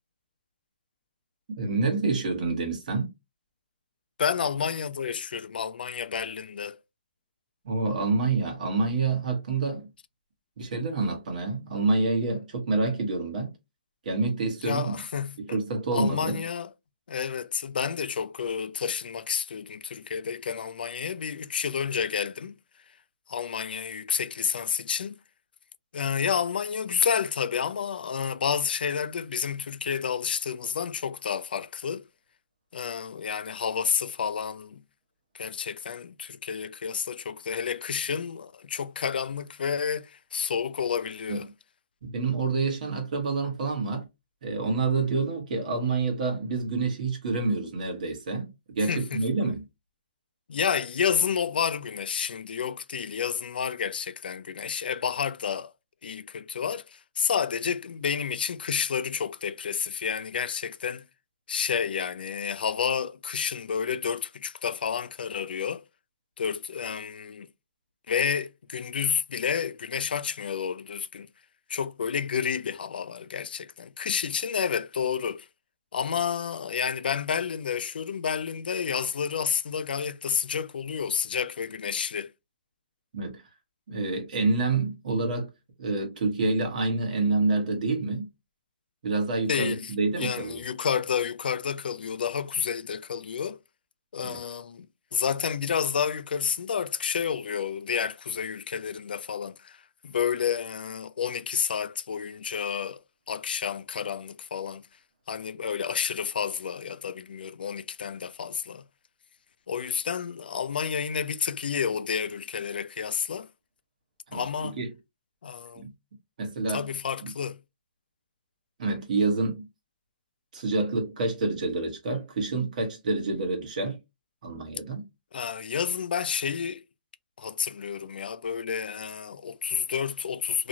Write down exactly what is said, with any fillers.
E, Nerede yaşıyordun Deniz sen? Ben Almanya'da yaşıyorum. Almanya Berlin'de. O Almanya. Almanya hakkında bir şeyler anlat bana ya. Almanya'yı çok merak ediyorum ben. Gelmek de istiyorum Ya ama bir fırsat olmadı. Almanya, evet, ben de çok e, taşınmak istiyordum Türkiye'deyken Almanya'ya. Bir üç yıl önce geldim Almanya'ya yüksek lisans için. E, ya Almanya güzel tabii ama e, bazı şeyler de bizim Türkiye'de alıştığımızdan çok daha farklı. E, Yani havası falan gerçekten Türkiye'ye kıyasla çok da, hele kışın çok karanlık ve soğuk olabiliyor. Benim orada yaşayan akrabalarım falan var. E, onlar da diyorlar ki Almanya'da biz güneşi hiç göremiyoruz neredeyse. Gerçekten öyle mi? Ya yazın o var güneş, şimdi yok değil. Yazın var gerçekten güneş. E bahar da iyi kötü var. Sadece benim için kışları çok depresif. Yani gerçekten şey, yani hava kışın böyle dört buçukta falan kararıyor. Dört em, ve gündüz bile güneş açmıyor doğru düzgün. Çok böyle gri bir hava var gerçekten. Kış için evet, doğru. Ama yani ben Berlin'de yaşıyorum. Berlin'de yazları aslında gayet de sıcak oluyor. Sıcak ve güneşli. Evet. E, enlem olarak e, Türkiye ile aynı enlemlerde değil mi? Biraz daha yukarıda Değil. kuzeyde mi Yani kalıyor? yukarıda yukarıda kalıyor. Daha kuzeyde kalıyor. Eee, Evet. Zaten biraz daha yukarısında artık şey oluyor. Diğer kuzey ülkelerinde falan. Böyle eee, on iki saat boyunca akşam karanlık falan. Hani böyle aşırı fazla, ya da bilmiyorum, on ikiden de fazla. O yüzden Almanya yine bir tık iyi o diğer ülkelere kıyasla. Evet. Ama Peki eee, mesela tabii farklı. evet yazın sıcaklık kaç derecelere çıkar? Kışın kaç derecelere düşer Almanya'da? Eee, yazın ben şeyi hatırlıyorum ya, böyle eee, otuz dört otuz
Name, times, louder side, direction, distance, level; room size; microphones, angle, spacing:
voice 1, 1.5-3.1 7.6-9.9 10.6-13.5 14.0-15.0 15.4-16.4 41.3-41.4 42.0-44.0 44.4-49.6 83.1-83.4 83.9-85.5 85.8-88.3 89.0-90.6 94.2-94.4 114.3-114.9 115.8-115.9 116.4-116.9 118.8-119.7 120.5-124.0 124.4-125.0, right 3 dB, 55° right, 1.3 m, -27 dB
voice 2, 4.2-6.8 14.6-15.6 15.9-16.7 17.1-22.6 23.3-25.2 25.9-32.0 32.7-34.8 35.3-41.5 48.8-49.5 50.5-55.7 56.0-61.0 61.5-65.8 66.4-67.5 68.1-71.3 71.7-75.5 75.9-82.3 89.5-89.9 90.2-93.6 94.1-94.9 95.1-103.0 103.3-104.9 105.3-108.8 109.7-113.5 114.3-114.8 115.4-115.8 116.7-117.6 125.3-126.8 127.4-130.7, left 7 dB, 75° left, 0.3 m, -30 dB
3.0 x 2.4 x 2.7 m
hypercardioid pair, 160°, 5 cm